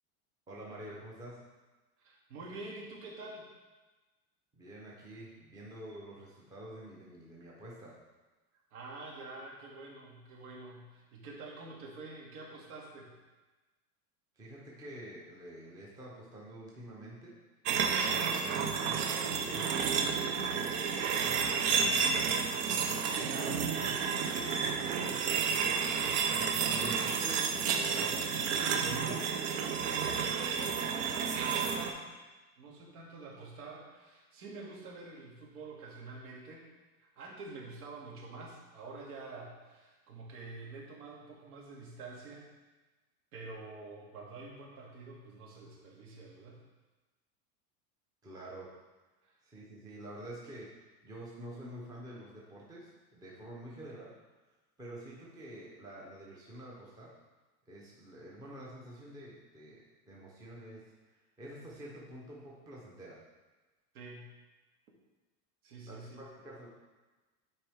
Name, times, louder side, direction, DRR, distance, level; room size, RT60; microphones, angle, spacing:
voice 1, 0.5-1.4 4.5-8.0 14.4-17.4 17.8-20.0 23.2-24.0 24.3-24.9 25.2-25.5 26.3-28.2 28.8-29.3 48.2-48.7 49.4-50.7 51.0-54.2 54.8-57.1 57.7-60.9 61.4-63.2 65.9-66.7, right 1 dB, 10° right, -5 dB, 0.7 m, -48 dB
voice 2, 2.0-3.5 8.7-13.1 20.6-23.5 28.9-29.3 29.9-32.1 32.6-36.7 37.0-42.5 43.3-46.6 49.2-49.3 63.9-64.3 65.6-66.2, right 3 dB, 70° right, -2 dB, 2.1 m, -47 dB
sound 1, 17.6-31.9, right 6 dB, 50° right, 0.7 m, -31 dB
9.1 x 4.6 x 3.5 m, 1.2 s
supercardioid pair, 165°, 46 cm